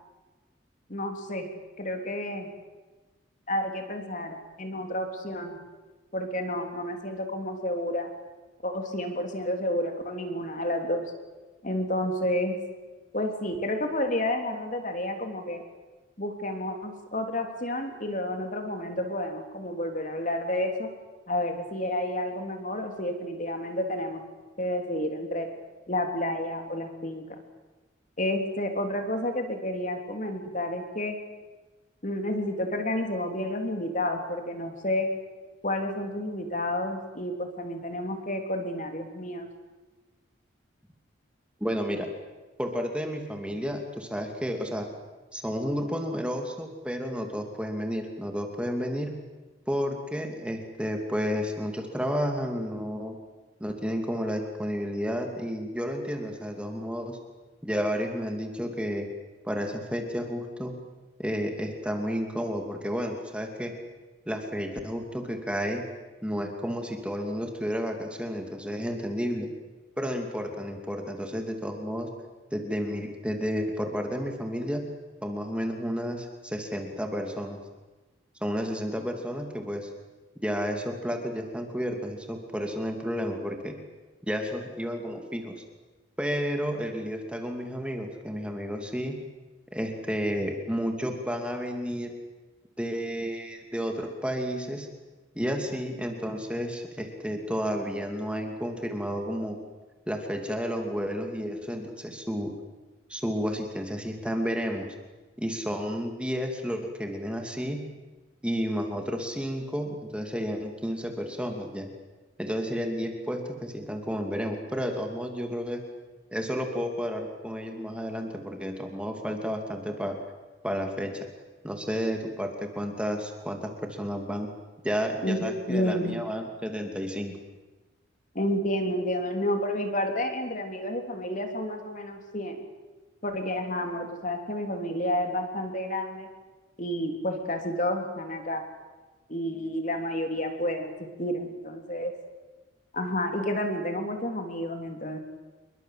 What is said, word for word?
No sé, creo que hay que pensar en otra opción, porque no, no me siento como segura o cien por ciento segura con ninguna de las dos. Entonces, pues sí, creo que podría dejarnos de tarea como que busquemos otra opción y luego en otro momento podemos como volver a hablar de eso, a ver si hay algo mejor o si definitivamente tenemos que decidir entre la playa o la finca. Este, otra cosa que te quería comentar es que mm, necesito que organicemos bien los invitados, porque no sé cuáles son tus invitados y pues también tenemos que coordinar los míos. Bueno, mira, por parte de mi familia, tú sabes que, o sea, somos un grupo numeroso, pero no todos pueden venir. No todos pueden venir porque, este, pues, muchos trabajan, no, no tienen como la disponibilidad y yo lo entiendo, o sea, de todos modos, ya varios me han dicho que para esa fecha justo eh, está muy incómodo porque, bueno, tú sabes que la fecha justo que cae no es como si todo el mundo estuviera de vacaciones, entonces es entendible. Pero no importa, no importa. Entonces, de todos modos, desde mi, desde, por parte de mi familia, son más o menos unas sesenta personas. Son unas sesenta personas que pues ya esos platos ya están cubiertos, eso, por eso no hay problema, porque ya esos iban como fijos. Pero el lío está con mis amigos, que mis amigos sí, este, muchos van a venir de, de otros países y así, entonces, este, todavía no hay confirmado como la fecha de los vuelos y eso, entonces su, su asistencia sí está en veremos. Y son diez los que vienen así y más otros cinco entonces serían quince personas ya. Entonces serían diez puestos que sí están como en veremos. Pero de todos modos yo creo que eso lo puedo cuadrar con ellos más adelante porque de todos modos falta bastante para la fecha. No sé de tu parte cuántas, cuántas personas van. Ya, ya sabes que de la mía Entiendo, van setenta y cinco. entiendo, entiendo. No, por mi parte, entre amigos y familia son más o menos cien, porque, ajá, amor, tú sabes que mi familia es bastante grande y pues casi todos están acá y la mayoría pueden asistir, entonces, ajá, y que también tengo muchos amigos, entonces.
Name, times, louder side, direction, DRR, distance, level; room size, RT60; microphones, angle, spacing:
voice 1, 0.9-1.5 1.8-2.5 3.5-5.5 6.1-8.1 8.6-11.0 11.6-12.6 13.1-15.6 16.2-20.9 21.3-24.2 24.6-25.5 25.9-27.4 28.2-31.2 32.0-35.1 35.6-39.5 125.2-125.4 125.7-126.2 128.4-132.6 133.2-136.3 136.8-138.6 139.3-140.9 141.2-142.1 142.9-145.2, left 1 dB, 40° left, 5 dB, 3.5 m, -30 dB
voice 2, 41.6-42.1 42.6-44.9 45.3-49.1 49.7-53.1 53.6-57.2 57.6-59.1 59.4-60.7 61.2-63.8 64.3-65.8 66.2-69.5 70.0-72.1 72.5-74.9 75.2-77.6 78.4-79.9 80.4-83.8 84.3-85.6 86.2-89.2 89.7-92.1 92.8-94.9 95.3-99.6 100.1-102.5 103.1-104.9 105.4-107.8 108.4-111.9 112.4-115.8 116.3-120.2 120.6-121.3 121.6-124.5 124.8-127.3, equal, 5° right, 4 dB, 2.7 m, -31 dB
27.5 x 23.0 x 7.8 m, 1.2 s
head